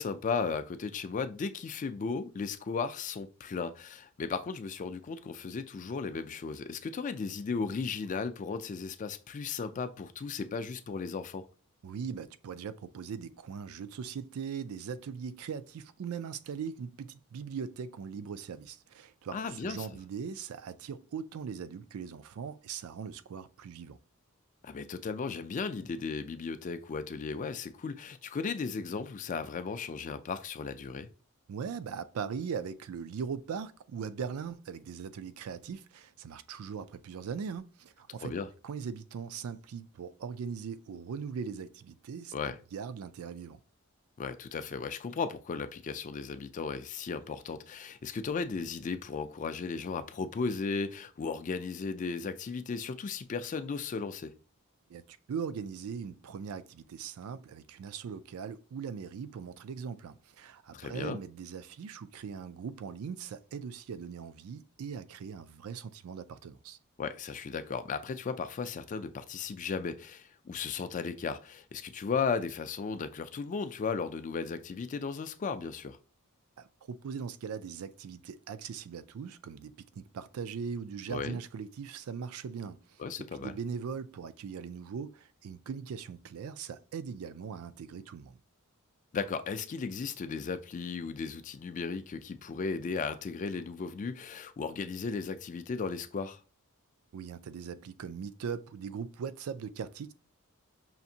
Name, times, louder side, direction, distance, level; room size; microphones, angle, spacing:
voice 1, 0.0-11.5 19.3-19.9 24.6-31.1 38.2-38.5 42.3-42.6 44.2-54.3 60.7-61.2 67.0-76.0 81.1-81.4 83.0-83.5 89.1-96.4, left 5 dB, 35° left, 0.3 m, -35 dB
voice 2, 11.8-24.0 31.5-38.4 38.6-43.6 54.9-66.8 76.6-83.0 83.4-88.4 97.1-100.1, right 6 dB, 75° right, 0.4 m, -40 dB
5.7 x 2.5 x 2.7 m
head